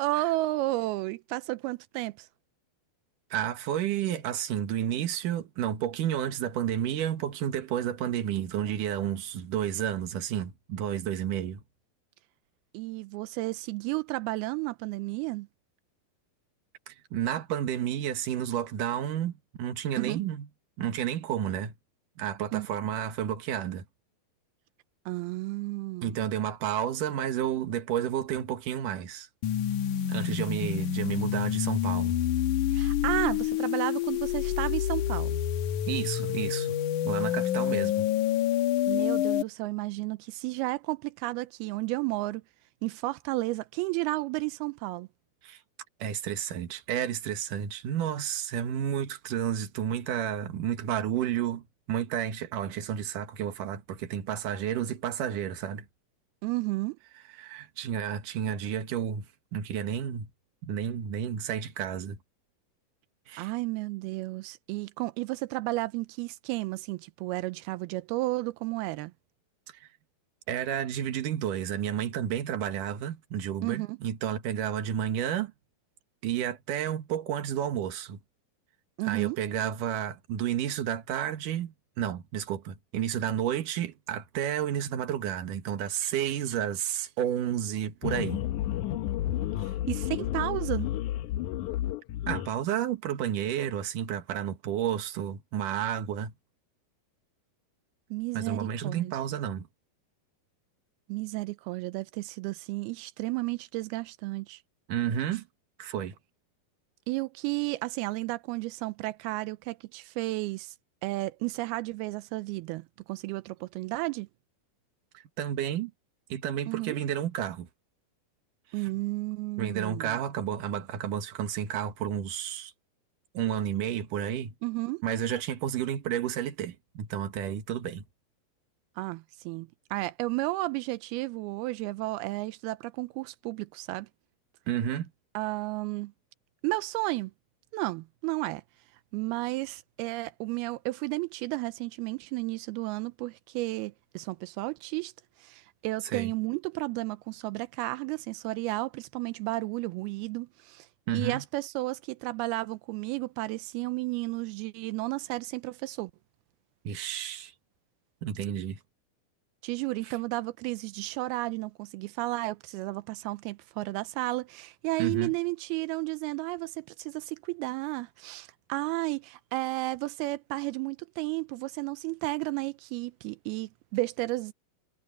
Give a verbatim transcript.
Oh, e passou quanto tempo? Ah, foi assim, do início, não, um pouquinho antes da pandemia e um pouquinho depois da pandemia. Então, eu diria uns dois anos, assim, dois, dois e meio. E você seguiu trabalhando na pandemia? Na pandemia, assim, nos lockdown, não tinha nem, Uhum. não tinha nem como, né? A Hum. plataforma foi bloqueada. Ah, Então, eu dei uma pausa, mas eu depois eu voltei um pouquinho mais, antes de eu me, de eu me mudar de São Paulo. Ah, você trabalhava quando você estava em São Paulo. Isso, isso, lá na capital mesmo. Meu Deus do céu, imagino que se já é complicado aqui, onde eu moro, em Fortaleza, quem dirá Uber em São Paulo? É estressante, era estressante. Nossa, é muito trânsito, muita, muito barulho, muita enche... ah, encheção de saco que eu vou falar, porque tem passageiros e passageiros, sabe? Uhum. Tinha, tinha dia que eu não queria nem, nem, nem sair de casa. Ai, meu Deus. E, com... e você trabalhava em que esquema, assim? Tipo, era, tirava o dia todo? Como era? Era dividido em dois. A minha mãe também trabalhava de Uber, Uhum, então ela pegava de manhã e até um pouco antes do almoço. Aí eu uhum. pegava do início da tarde, não, desculpa, início da noite até o início da madrugada. Então das seis às onze por aí. E sem pausa? Ah, pausa pro banheiro, assim, pra parar no posto, uma água. Mas normalmente não tem Misericórdia. pausa, não. Misericórdia, deve ter sido assim extremamente desgastante. Uhum, foi. E o que, assim, além da condição precária, o que é que te fez é, encerrar de vez essa vida? Tu conseguiu outra oportunidade? Também, e também porque Uhum. venderam um carro. Venderam um Hum. carro, acabou, aba- acabamos ficando sem carro por uns um ano e meio por aí. Uhum. Mas eu já tinha conseguido um emprego C L T. Então até aí tudo bem. Ah, sim. Ah, é, é, o meu objetivo hoje é, vo- é estudar para concurso público, sabe? Uhum. Meu sonho? Não, não é. Mas é o meu. Eu fui demitida recentemente no início do ano porque eu sou uma pessoa autista. Eu tenho Sei. muito problema com sobrecarga sensorial, principalmente barulho, ruído. E as Uhum. pessoas que trabalhavam comigo pareciam meninos de nona série sem professor. Ixi, entendi. Te juro, então eu dava crises de chorar, de não conseguir falar, eu precisava passar um tempo fora da sala. E aí me Uhum. demitiram dizendo: ai, você precisa se cuidar. Ai, é, você perde muito tempo, você não se integra na equipe. E besteiras.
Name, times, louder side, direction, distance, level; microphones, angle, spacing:
voice 1, 0.0-2.3 12.7-15.5 20.0-20.2 22.5-22.7 25.1-26.1 32.7-35.4 38.8-42.4 42.8-45.1 56.4-57.0 63.4-69.1 73.6-74.0 79.0-79.4 88.8-89.0 89.9-90.9 98.1-99.2 101.1-104.6 107.1-110.8 111.0-114.3 116.7-117.0 118.7-120.2 124.6-125.0 129.0-134.1 135.3-136.1 136.6-137.3 137.7-138.6 139.1-145.1 145.4-150.9 151.1-156.1 159.6-174.5, right 21 dB, 90° right, 2.6 m, -32 dB
voice 2, 3.3-11.6 16.9-20.5 20.8-21.7 22.2-23.8 26.0-29.3 30.1-32.2 35.9-36.8 37.0-38.1 45.4-45.6 46.0-55.9 57.4-60.3 60.6-62.2 63.3-63.5 69.7-69.9 70.5-75.5 76.2-78.2 79.0-88.4 89.6-89.7 92.3-96.3 98.3-99.7 104.9-105.5 105.8-106.2 115.4-115.9 116.3-117.7 118.8-118.9 119.6-122.7 123.3-124.5 125.0-128.0 134.7-135.1 146.0-146.3 151.1-151.4 156.8-157.5 158.2-158.8 160.0-160.2 165.0-165.3, right 10 dB, 65° right, 2.9 m, -31 dB
sound 1, 29.4-39.4, left 11 dB, 65° left, 2.4 m, -28 dB
sound 2, 88.0-92.5, left 13 dB, 85° left, 1.8 m, -31 dB
omnidirectional pair, 4.4 m